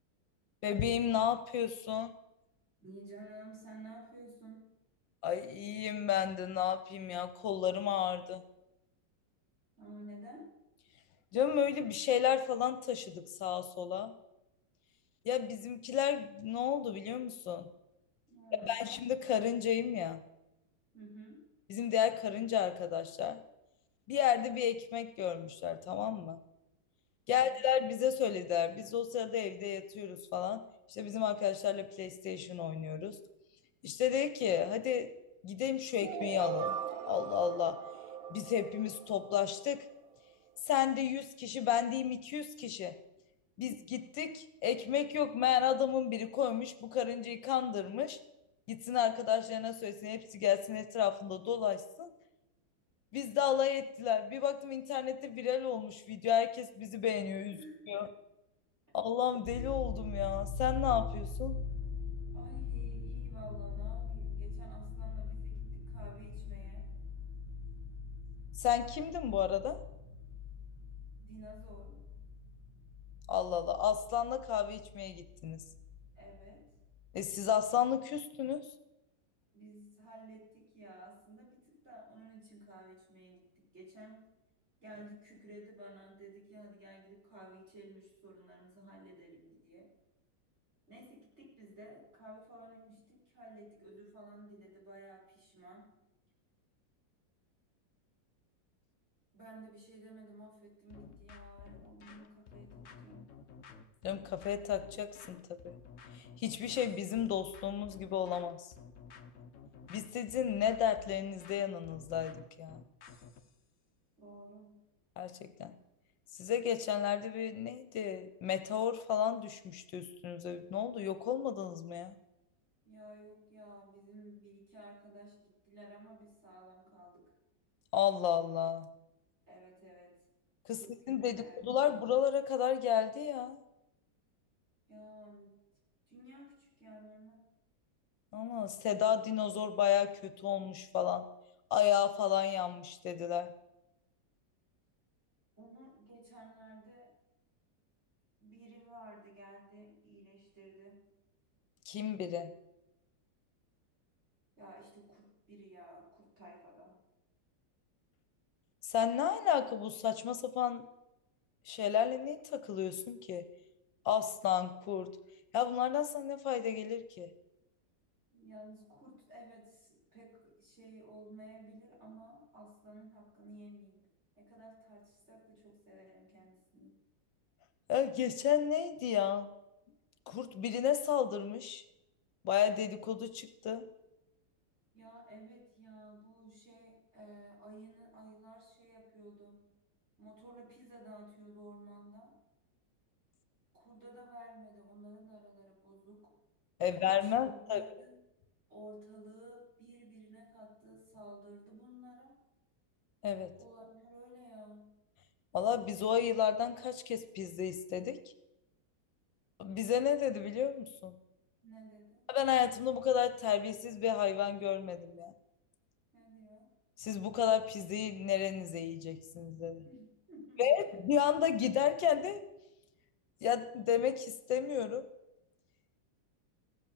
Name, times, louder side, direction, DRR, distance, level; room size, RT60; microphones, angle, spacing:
voice 1, 0.6-2.1 5.2-8.4 11.3-14.2 15.2-17.7 18.6-20.2 21.7-23.4 24.1-26.4 27.3-33.2 33.8-35.1 35.4-36.8 37.1-37.8 38.3-39.9 40.7-43.0 43.6-48.2 48.7-52.1 53.1-57.6 57.9-58.1 58.9-61.6 68.6-69.8 73.3-75.6 77.1-78.7 104.0-105.7 106.1-108.7 109.9-112.8 115.2-115.7 116.4-122.1 127.9-128.9 130.7-130.8 131.1-133.6 138.3-141.3 141.7-143.6 151.9-152.5 158.8-160.9 161.7-163.5 164.0-165.2 165.5-167.3 177.9-179.5 180.3-181.8 182.4-183.9 196.8-197.8 203.2-203.6 205.5-208.2 209.6-211.2 212.3-215.3 217.0-219.9 220.6-222.4 223.4-225.1, left 10 dB, 80° left, 12 dB, 1.5 m, -32 dB
voice 2, 2.8-4.6 9.8-10.5 18.3-18.9 20.9-21.4 27.3-27.6 43.6-43.7 57.5-58.0 62.3-66.8 71.2-72.0 76.2-76.6 79.5-84.2 84.8-89.9 90.9-95.9 99.3-103.3 114.2-114.8 122.8-127.2 129.5-130.1 130.8-132.0 134.9-135.5 136.1-137.4 145.5-147.1 148.4-151.1 154.6-157.0 168.3-174.0 174.4-176.9 184.9-189.7 190.2-192.3 193.7-196.3 197.0-198.2 198.7-202.4 203.6-204.9 211.6-212.2 216.1-216.7 219.9-220.7, right 1 dB, 35° right, -4 dB, 5.7 m, -54 dB
sound 1, 36.0-39.9, right 9 dB, 65° right, 0.9 m, -40 dB
sound 2, 59.4-76.5 76.8-77.1, left 5 dB, 15° right, 2.7 m, -42 dB
sound 3, 100.9-113.6, left 7 dB, 50° left, 1.1 m, -54 dB
16.0 x 7.8 x 7.1 m, 0.90 s
omnidirectional pair, 2.0 m